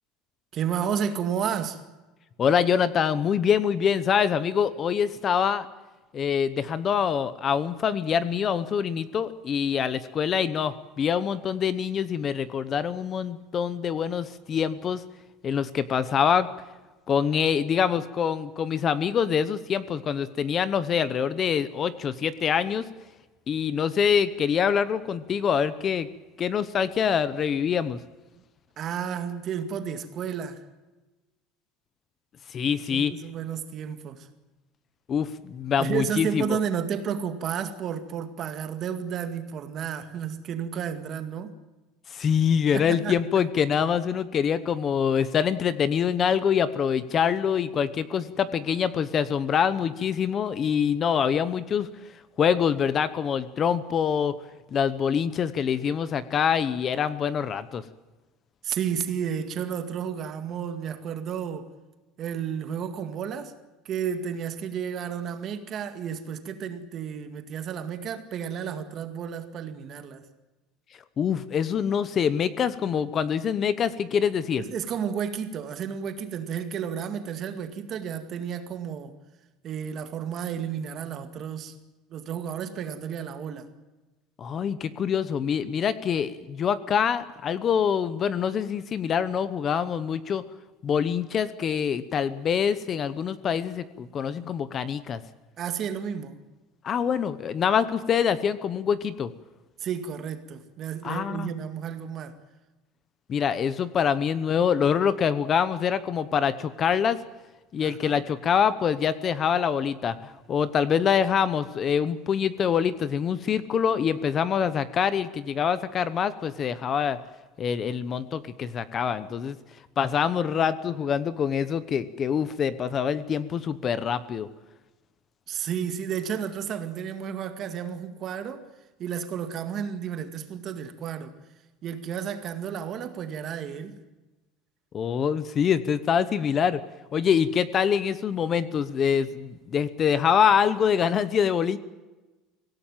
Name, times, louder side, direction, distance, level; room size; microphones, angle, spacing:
voice 1, 0.5-1.9 28.8-30.6 32.9-34.3 35.8-41.5 42.7-43.2 58.6-61.7 62.2-63.5 63.8-70.2 74.6-79.1 79.6-81.8 82.1-83.7 95.6-96.4 99.8-102.3 107.8-108.2 125.5-128.7 129.0-131.3 131.8-134.0, right 8 dB, 35° right, 2.1 m, -32 dB
voice 2, 2.4-5.7 6.1-15.0 15.4-16.5 17.1-22.9 23.5-26.1 26.4-28.0 32.5-33.1 35.1-36.6 42.1-51.9 52.4-54.4 54.7-57.8 71.2-74.6 84.4-90.4 90.8-95.2 96.8-99.3 101.0-101.5 103.3-107.2 107.7-117.2 117.6-119.6 120.0-124.5 134.9-136.8 137.1-141.8, left 7 dB, 25° left, 0.9 m, -25 dB
25.0 x 17.0 x 9.1 m
cardioid pair, 170°, 0 cm